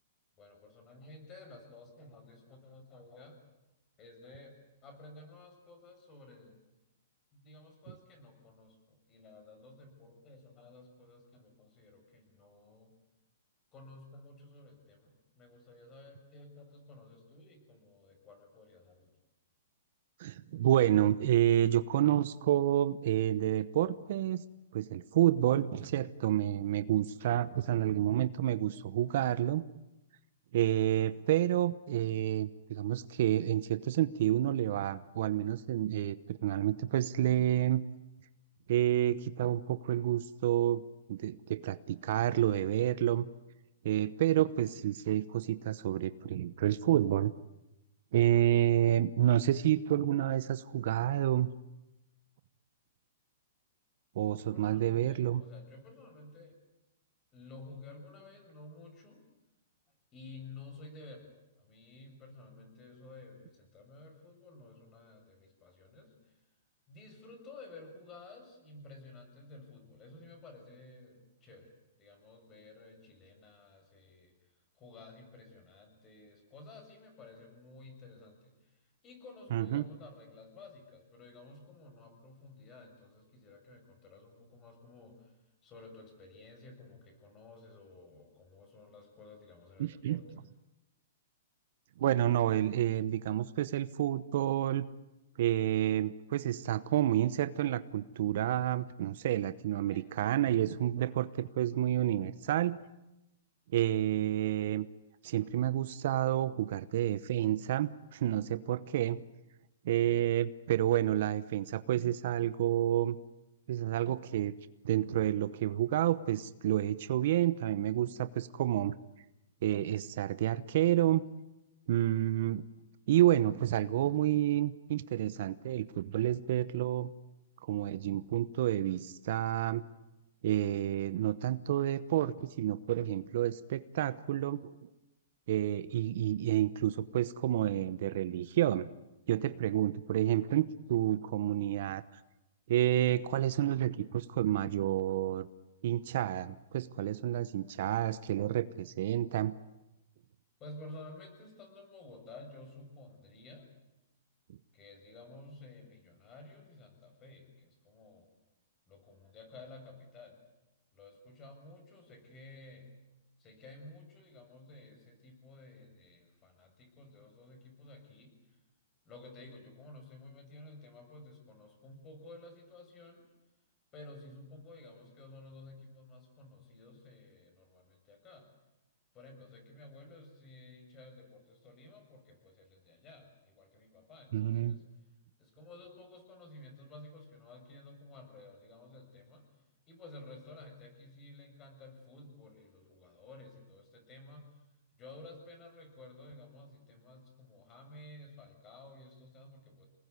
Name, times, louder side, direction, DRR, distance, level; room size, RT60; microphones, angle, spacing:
voice 1, 0.4-3.4 4.0-4.6 4.8-6.5 7.3-12.9 13.7-19.1 54.4-56.6 57.3-59.2 60.1-66.4 66.9-71.7 72.0-74.4 74.7-85.4 85.6-90.4 99.9-100.1 150.6-153.8 154.7-158.3 158.9-160.4 160.9-162.9 163.4-168.6 169.0-173.3 173.9-178.5 179.1-184.8 185.4-189.4 189.9-194.6 195.0-199.9, left 2 dB, 20° left, 5 dB, 6.8 m, -53 dB
voice 2, 20.2-24.4 24.7-29.6 30.5-37.9 38.7-43.3 43.8-47.3 48.1-51.5 54.2-55.4 79.5-79.8 89.8-90.2 92.0-94.9 95.4-102.8 103.7-104.9 105.2-109.2 109.8-113.2 113.7-114.5 114.8-119.0 119.6-121.2 121.9-122.6 123.1-127.1 127.6-129.8 130.4-134.9 135.5-138.9 139.3-142.0 142.7-145.5 145.8-149.6 184.3-184.8, right 12 dB, 55° right, 14 dB, 0.9 m, -29 dB
28.0 x 20.0 x 9.7 m, 0.96 s
hypercardioid pair, 160°, 0 cm